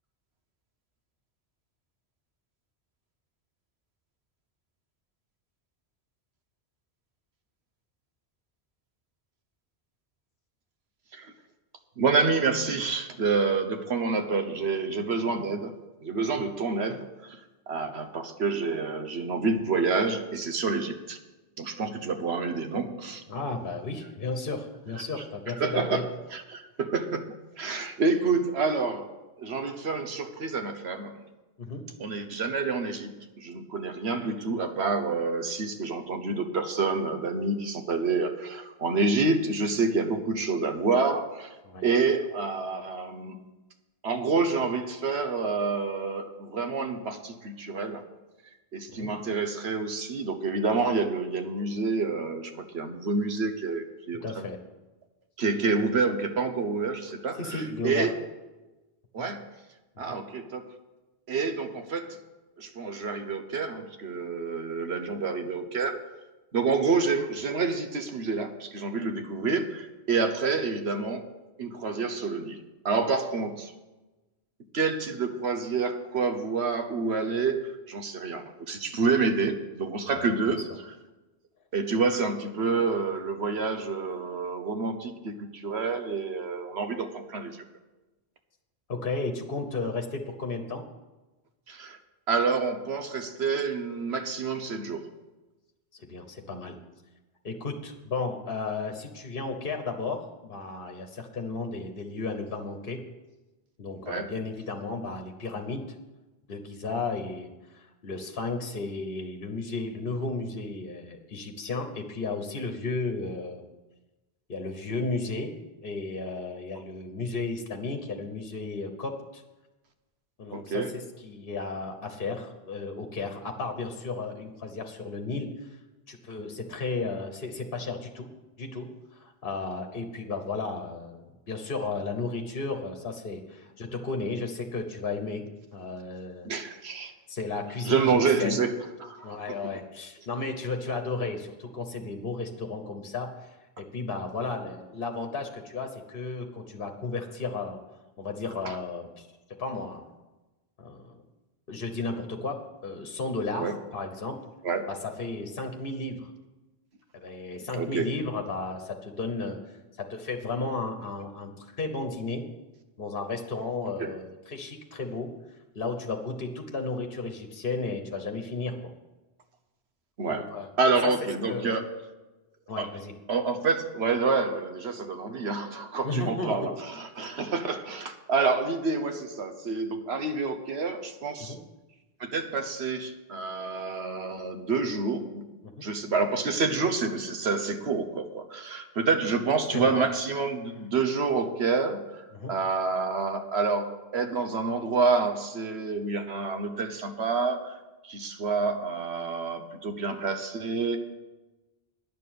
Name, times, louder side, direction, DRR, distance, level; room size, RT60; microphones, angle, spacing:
voice 1, 12.0-15.7 16.0-17.4 17.7-21.2 21.6-23.2 25.6-26.1 26.3-29.1 29.4-31.1 32.0-41.5 41.8-43.4 44.0-48.0 48.7-54.5 55.4-58.1 59.1-59.4 60.0-60.7 61.3-62.2 62.6-66.0 66.5-71.3 71.6-72.6 72.8-73.7 74.7-80.6 81.7-87.6 91.7-92.0 92.3-95.1 104.1-104.3 120.5-120.9 136.4-137.1 137.8-138.7 139.0-139.6 148.6-148.8 153.6-153.8 154.6-154.9 157.7-158.1 164.0-164.1 170.2-170.5 170.8-171.8 172.7-172.9 173.3-181.6 182.2-185.4 185.8-197.8 198.0-201.0, right 4 dB, 80° right, 8 dB, 1.3 m, -28 dB
voice 2, 23.3-26.0 31.6-31.8 41.6-41.8 48.9-49.1 54.2-54.6 57.4-58.1 59.2-59.3 59.9-60.0 80.1-80.6 88.9-90.8 96.0-96.8 97.4-103.0 103.8-105.9 106.5-113.6 114.5-115.5 115.8-119.4 120.4-125.7 126.1-128.3 128.6-135.4 135.7-136.5 137.3-138.6 139.2-143.4 143.8-147.8 148.2-149.3 149.6-150.0 150.8-151.2 151.7-154.4 154.9-156.3 157.1-159.6 160.0-162.4 163.0-165.3 165.7-168.8 170.3-170.7 171.0-171.1 171.5-171.8 172.7-173.1 176.0-176.5 181.4-181.6 185.6-185.8 189.7-190.0 192.3-192.5, left 3 dB, 60° left, 5 dB, 1.3 m, -34 dB
10.5 x 6.8 x 9.2 m, 1.1 s
omnidirectional pair, 1.1 m